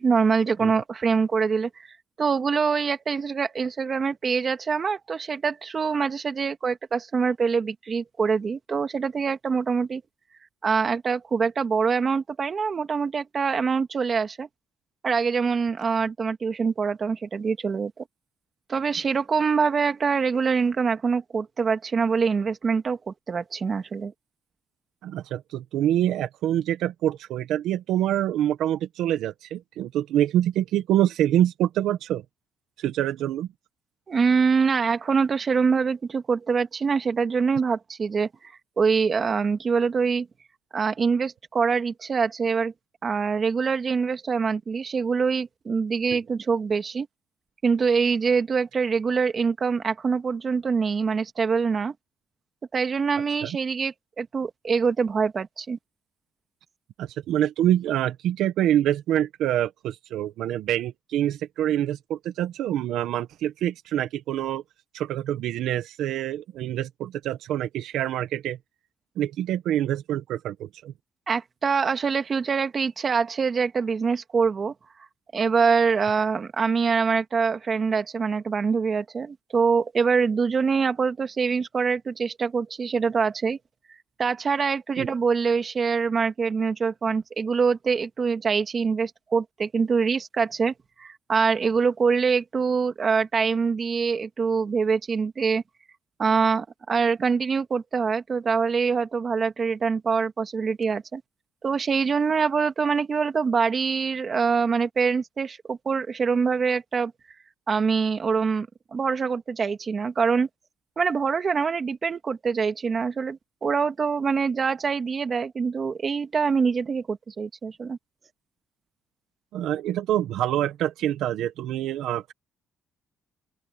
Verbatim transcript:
Normal যে হুম, কোনো frame করে দিলে। তো ওগুলো ওই একটা ইনস্টাগ্রামের পেজ আছে আমার, তো সেটা থ্রু মাঝে সাঝে কয়েকটা কাস্টমার পেলে বিক্রি করে দিই। তো সেটা থেকে একটা মোটামুটি আহ একটা খুব একটা বড় অ্যামাউন্ট তো পাই না, মোটামুটি একটা অ্যামাউন্ট চলে আসে। আর আগে যেমন আহ তোমার টিউশন পড়াতাম সেটা দিয়ে চলে যেত। তবে সেরকম ভাবে একটা রেগুলার ইনকাম এখনো করতে পারছি না বলে ইনভেস্টমেন্টটাও করতে পারছি না আসলে। আচ্ছা, তো তুমি এখন যেটা করছো এটা দিয়ে তোমার মোটামুটি চলে যাচ্ছে, কিন্তু তুমি এখান থেকে কি কোনো সেভিংস করতে পারছো ফিউচারের জন্য? উম না, এখনো তো সেরম ভাবে কিছু করতে পারছি না, সেটার জন্যই ভাবছি যে ওই আম, কি বলতো ওই ইনভেস্ট করার ইচ্ছে আছে এবার। রেগুলার যে ইনভেস্ট হয় মান্থলি সেগুলোই দিকে একটু ঝোঁক বেশি। কিন্তু এই যেহেতু একটা রেগুলার ইনকাম এখনো পর্যন্ত নেই, মানে স্টেবল না, তো তাই জন্য আমি আচ্ছা। সেই দিকে একটু এগোতে ভয় পাচ্ছি। আচ্ছা, মানে তুমি আহ, কি টাইপের ইনভেস্টমেন্ট খুঁজছো? মানে ব্যাংকিং সেক্টরে ইনভেস্ট করতে চাচ্ছো মান্থলি ফিক্সড, নাকি কোনো ছোটখাটো বিজনেসে ইনভেস্ট করতে চাচ্ছো, নাকি শেয়ার মার্কেটে? মানে কি টাইপের ইনভেস্টমেন্ট প্রেফার করছো? একটা আসলে ফিউচারে একটা ইচ্ছে আছে যে একটা বিজনেস করব। এবার আহ, আমি আর আমার একটা ফ্রেন্ড আছে, মানে একটা বান্ধবী আছে। তো এবার দুজনেই আপাতত সেভিংস করার একটু চেষ্টা করছি, সেটা তো আছেই। তাছাড়া একটু যেটা বললে ওই শেয়ার মার্কেট, মিউচুয়াল ফান্ডস, এগুলোতে একটু চাইছি ইনভেস্ট করতে, কিন্তু রিস্ক আছে। আর এগুলো করলে একটু টাইম দিয়ে একটু ভেবে চিন্তে আহ আর কন্টিনিউ করতে হয়, তো তাহলেই হয়তো ভালো একটা রিটার্ন পাওয়ার পসিবিলিটি আছে। তো সেই জন্যই আপাতত মানে কি বলতো বাড়ির আহ মানে পেরেন্টসদের উপর সেরম ভাবে একটা আমি ওরম ভরসা করতে চাইছি না, কারণ মানে ভরসা না, মানে ডিপেন্ড করতে চাইছি না আসলে। ওরাও তো মানে যা চাই দিয়ে দেয়, কিন্তু এইটা আমি নিজে থেকে করতে চাইছি আসলে। আহ, এটা তো ভালো একটা চিন্তা যে তুমি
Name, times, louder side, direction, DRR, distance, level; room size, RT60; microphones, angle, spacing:
voice 1, 0.0-1.9 2.2-10.0 10.6-14.5 15.0-18.0 18.7-24.1 34.1-38.3 38.8-40.3 40.7-42.7 43.0-47.1 47.6-51.9 52.7-55.8 71.3-74.7 75.3-83.6 84.2-95.6 96.2-101.2 101.6-107.1 107.7-110.5 111.0-118.0, right 5 dB, 40° right, 2.2 m, -24 dB
voice 2, 25.0-32.2 32.8-33.5 46.1-46.2 53.4-53.5 57.0-64.6 64.9-68.6 69.2-70.9 85.0-85.1 119.5-122.3, right 12 dB, 85° right, 1.5 m, -26 dB
open air
cardioid pair, 90°, 0 cm